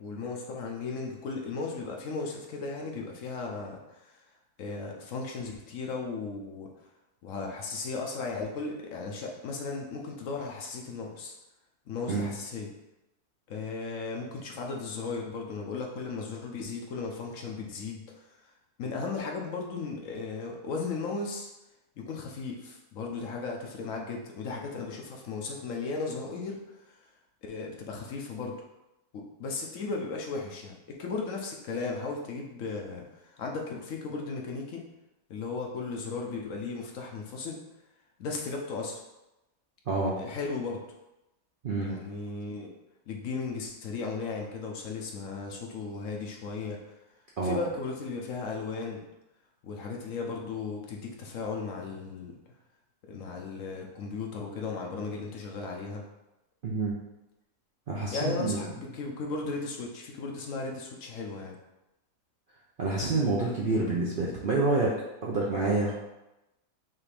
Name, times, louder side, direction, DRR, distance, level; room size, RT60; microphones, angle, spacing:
voice 1, 0.0-4.1 4.6-6.7 7.2-11.3 11.9-12.7 13.5-18.0 18.8-21.5 22.0-27.0 27.4-28.5 29.1-34.8 35.3-37.6 38.2-39.0 40.2-40.8 41.8-42.7 43.1-46.8 47.4-49.0 49.6-52.4 53.1-56.0 58.1-61.6, left 4 dB, 65° left, 0 dB, 1.0 m, -36 dB
voice 2, 39.9-40.2 41.6-42.0 47.4-47.6 56.6-57.0 57.9-58.6 62.8-65.9, right 3 dB, 60° right, -4 dB, 0.5 m, -28 dB
5.7 x 2.6 x 3.4 m, 0.95 s
omnidirectional pair, 1.6 m